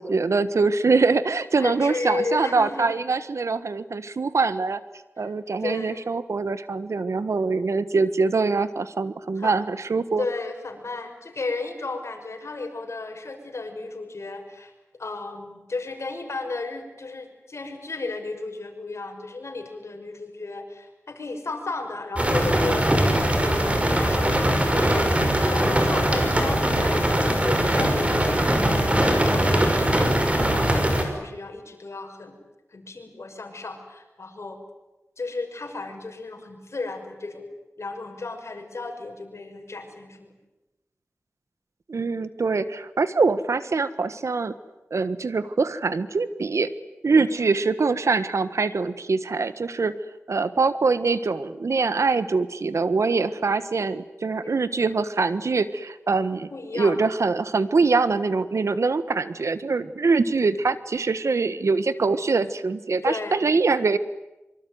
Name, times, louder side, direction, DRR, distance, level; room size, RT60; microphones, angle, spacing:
voice 1, 0.0-4.8 5.2-10.2 41.9-44.5 44.9-46.7 47.0-49.9 50.3-56.5 56.7-64.0, right 4 dB, 80° right, 13 dB, 1.5 m, -23 dB
voice 2, 1.6-3.0 5.2-5.3 5.6-6.0 9.3-9.5 10.2-14.7 15.0-32.4 32.7-34.6 35.2-37.4 37.8-40.3 47.3-47.5 54.4-54.7 56.5-57.0 60.4-60.6 63.0-63.4, left 3 dB, 70° left, 3 dB, 6.1 m, -34 dB
sound 1, 22.2-31.0, right 1 dB, 25° right, 6.1 m, -21 dB
25.5 x 25.0 x 9.5 m, 1.0 s
wide cardioid pair, 70°, 5 cm